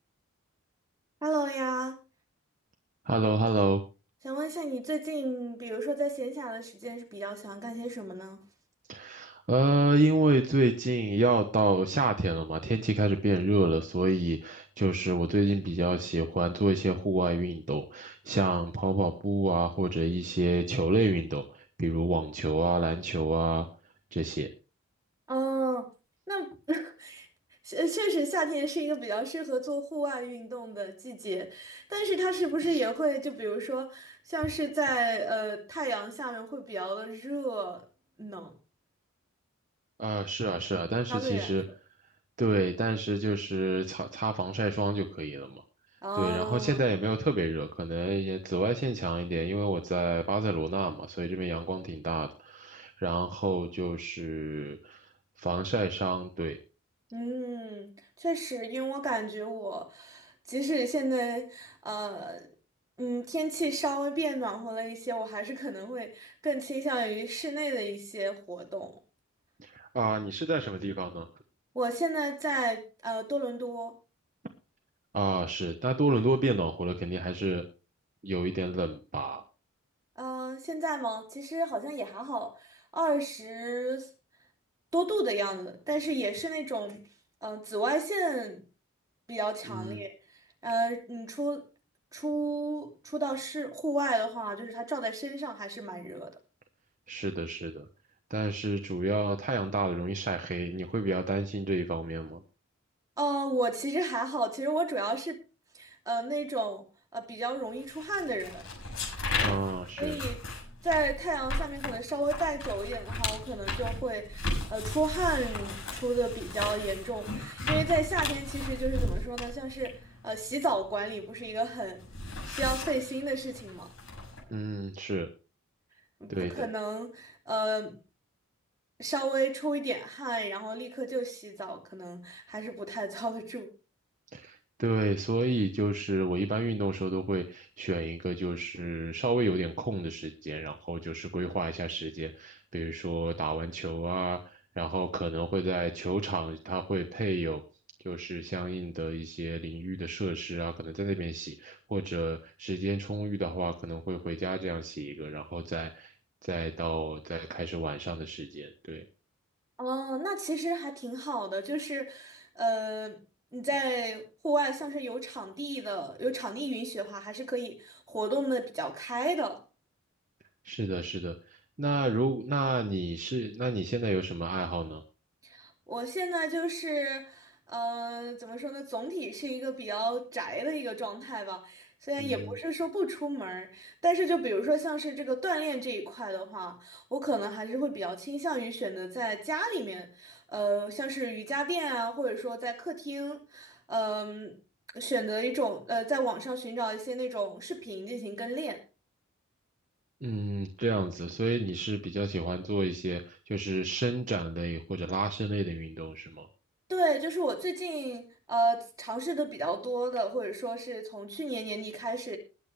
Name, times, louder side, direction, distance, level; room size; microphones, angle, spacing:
voice 1, 1.2-2.0 4.2-8.4 25.3-25.9 26.3-27.3 27.6-37.8 38.2-38.5 41.1-41.5 46.0-46.8 57.1-62.5 63.0-68.9 71.7-73.9 80.2-84.1 84.9-87.0 87.4-88.6 89.3-90.1 90.6-91.6 92.1-96.3 103.2-105.4 105.7-106.8 107.1-108.6 110.0-110.4 110.8-119.9 120.2-122.0 122.5-123.9 126.2-127.9 129.0-133.7 159.8-163.2 163.5-169.6 175.4-194.5 194.9-198.8 206.9-212.4, right 2 dB, 15° right, 2.7 m, -32 dB
voice 2, 3.1-3.8 8.9-23.7 24.1-24.5 32.6-32.8 40.0-41.6 42.4-45.6 46.1-55.1 55.4-56.6 69.6-71.3 75.1-77.6 78.2-79.4 89.7-90.0 97.1-97.9 98.3-102.4 109.4-110.2 124.5-125.3 126.3-126.6 134.3-147.6 148.0-156.1 156.4-159.0 170.6-175.0 182.2-182.5 200.2-206.5, right 2 dB, 35° right, 1.0 m, -30 dB
sound 1, 107.9-121.4 121.7-124.4, left 2 dB, 70° left, 6.5 m, -35 dB
20.5 x 8.8 x 3.3 m
head